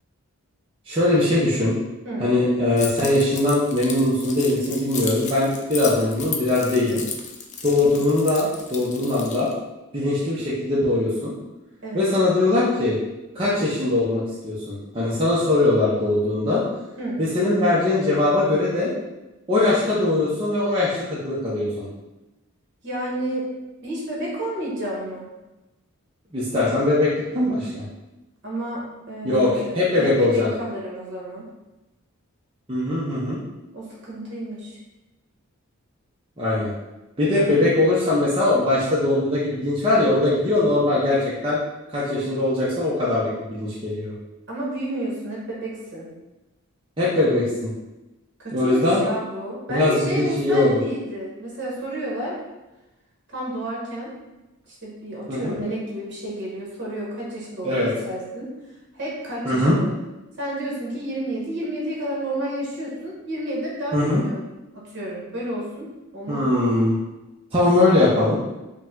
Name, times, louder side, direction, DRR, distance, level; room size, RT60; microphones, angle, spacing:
voice 1, 0.9-1.7 2.2-7.0 7.6-9.5 9.9-11.3 11.9-13.0 13.3-16.7 17.2-18.9 19.5-21.9 26.3-27.9 29.2-30.5 32.7-33.4 36.4-36.7 37.2-41.6 41.9-44.1 47.0-47.7 48.5-49.0 49.7-50.8 55.3-55.5 57.6-57.9 59.4-59.7 63.9-64.2 66.3-66.9 67.5-68.4, left 2 dB, 25° right, -8 dB, 0.7 m, -21 dB
Keys jangling, 2.8-9.5, left 5 dB, 30° left, 0.4 m, -34 dB
voice 2, 22.8-23.5 23.8-25.3 28.4-31.4 33.7-34.8 37.3-37.6 44.5-46.1 48.4-52.4 53.3-54.1 54.8-58.5 58.9-59.9 60.4-64.4 64.7-66.5, right 1 dB, 50° right, -5 dB, 1.3 m, -31 dB
5.0 x 2.2 x 3.7 m, 1.0 s
head